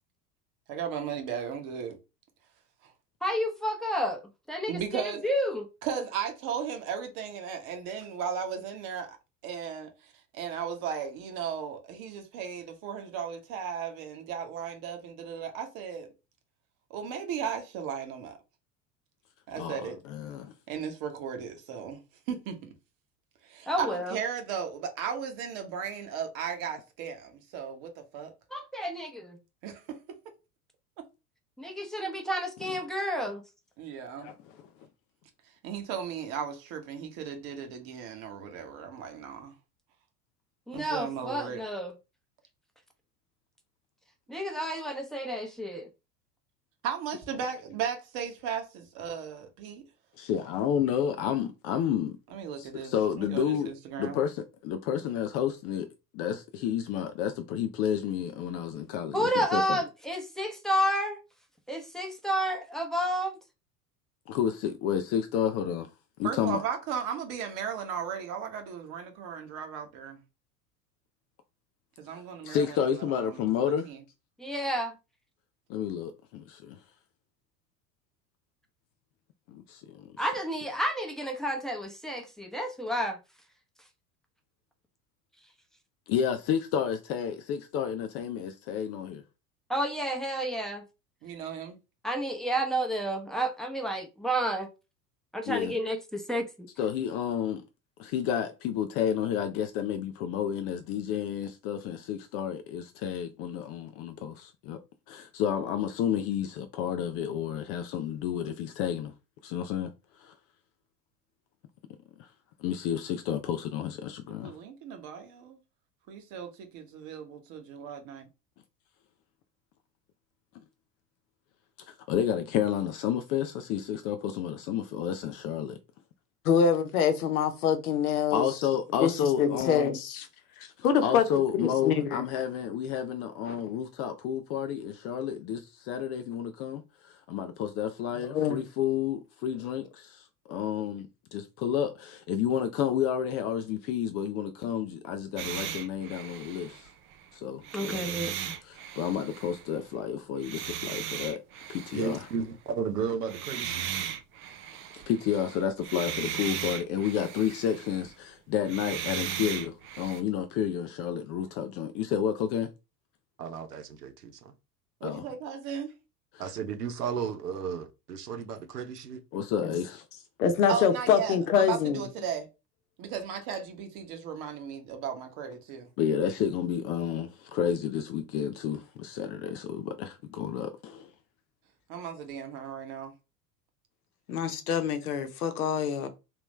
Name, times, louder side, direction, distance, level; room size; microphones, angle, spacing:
voice 1, 0.7-2.0 2.8-2.9 4.7-5.2 5.8-9.2 9.4-16.1 16.9-18.4 19.5-20.0 20.7-22.0 22.3-22.7 23.4-28.3 29.6-30.0 31.0-31.1 33.8-34.3 35.6-39.5 40.7-41.6 46.8-49.8 52.3-54.2 66.2-70.2 72.0-74.0 91.2-91.8 114.3-115.6 116.1-118.3 165.0-165.9 170.7-172.5 173.0-175.9 181.9-183.1, right 7 dB, 50° right, 1.2 m, -36 dB
voice 2, 3.2-4.2 4.5-5.6 23.7-24.2 28.5-29.4 31.6-33.4 40.7-41.9 44.3-45.9 59.1-61.2 61.7-63.4 74.4-74.9 80.2-83.2 89.7-90.8 92.0-94.7 95.3-96.5 147.7-148.6, equal, ahead, 0.8 m, -30 dB
voice 3, 19.6-20.5 32.7-32.8 34.2-34.6 50.2-52.2 52.6-53.7 54.0-55.9 56.1-59.8 64.3-65.9 66.2-66.6 72.4-73.9 75.7-76.8 79.5-80.1 86.1-89.2 95.5-95.7 96.8-97.6 98.0-104.8 105.1-109.1 109.4-109.9 110.2-110.3 112.6-114.6 121.8-125.8 128.3-130.0 131.0-146.9 147.3-148.1 148.6-151.4 151.7-152.2 154.9-162.7 165.0-165.2 166.3-166.4 169.3-170.0 176.0-181.1, left 9 dB, 35° left, 0.4 m, -31 dB
voice 4, 126.4-128.5 129.0-130.3 130.6-131.2 131.5-132.2 133.5-133.6 138.2-138.6 169.6-169.8 170.4-172.0 184.3-186.1, left 7 dB, 65° left, 0.9 m, -25 dB
sound 1, 145.4-147.2 147.6-149.7 150.4-152.4 153.3-158.1 158.5-160.2, right 10 dB, 30° right, 0.4 m, -37 dB
voice 5, 151.9-153.8 163.4-164.5 166.4-169.2, right 7 dB, 80° right, 0.7 m, -34 dB
3.5 x 3.0 x 3.1 m
figure-of-eight pair, 80°, 47 cm